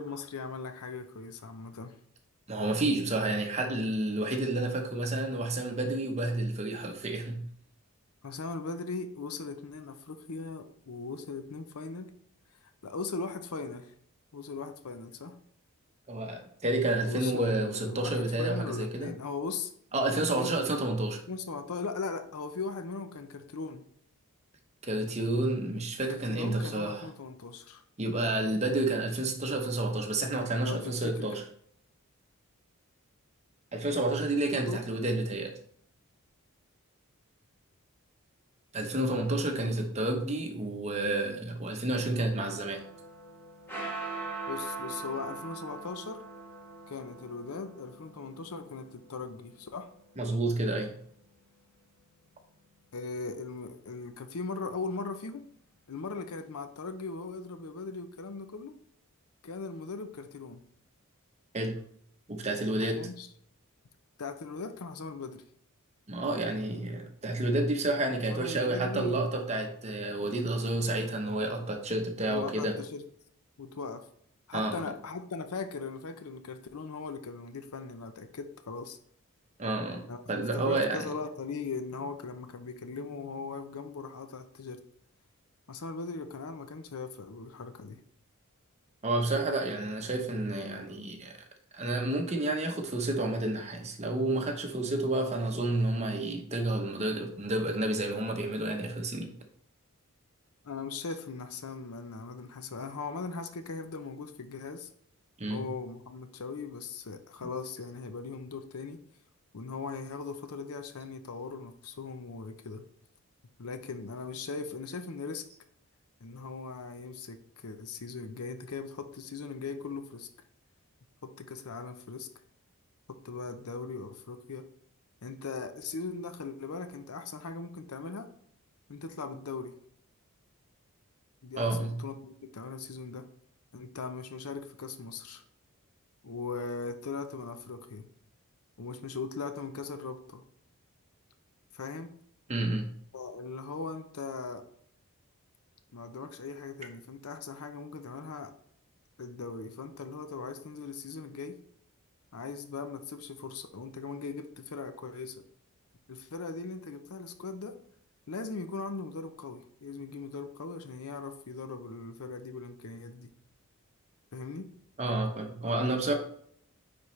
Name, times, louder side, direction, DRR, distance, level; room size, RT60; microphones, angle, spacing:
voice 1, 0.0-2.0 8.2-12.1 12.8-13.9 14.3-15.4 17.0-19.7 20.1-20.6 21.3-23.8 26.0-27.8 30.6-31.3 34.7-34.8 39.6-39.8 44.5-46.2 46.9-49.9 52.9-55.4 55.9-58.8 59.4-60.6 62.7-63.3 64.2-65.4 68.3-69.2 72.2-73.0 73.6-74.0 74.5-79.0 80.1-80.2 80.5-84.8 85.7-88.0 100.6-104.9 105.5-109.0 109.5-112.8 113.6-115.4 116.2-117.4 117.6-120.3 121.2-122.3 123.1-124.6 125.2-128.3 128.9-129.7 131.4-133.3 133.7-135.4 136.2-138.1 138.8-140.4 141.7-142.1 143.1-144.6 145.9-148.5 149.2-151.6 152.3-155.3 156.1-157.8 158.3-163.3 164.3-164.7, left 4 dB, 80° left, 9 dB, 0.6 m, -39 dB
voice 2, 2.5-7.4 16.1-19.1 19.9-21.2 24.8-27.1 28.0-31.5 33.7-35.5 38.7-42.8 50.1-51.0 61.5-61.8 62.3-63.1 66.1-72.8 74.5-74.9 79.6-81.1 89.0-91.3 91.7-99.3 105.4-105.7 131.6-132.0 142.5-142.9 165.0-166.1, right 2 dB, 30° right, 4 dB, 1.0 m, -30 dB
sound 1, 42.4-50.9, right 3 dB, 10° left, 1.7 m, -42 dB
9.5 x 4.3 x 3.2 m, 0.64 s
head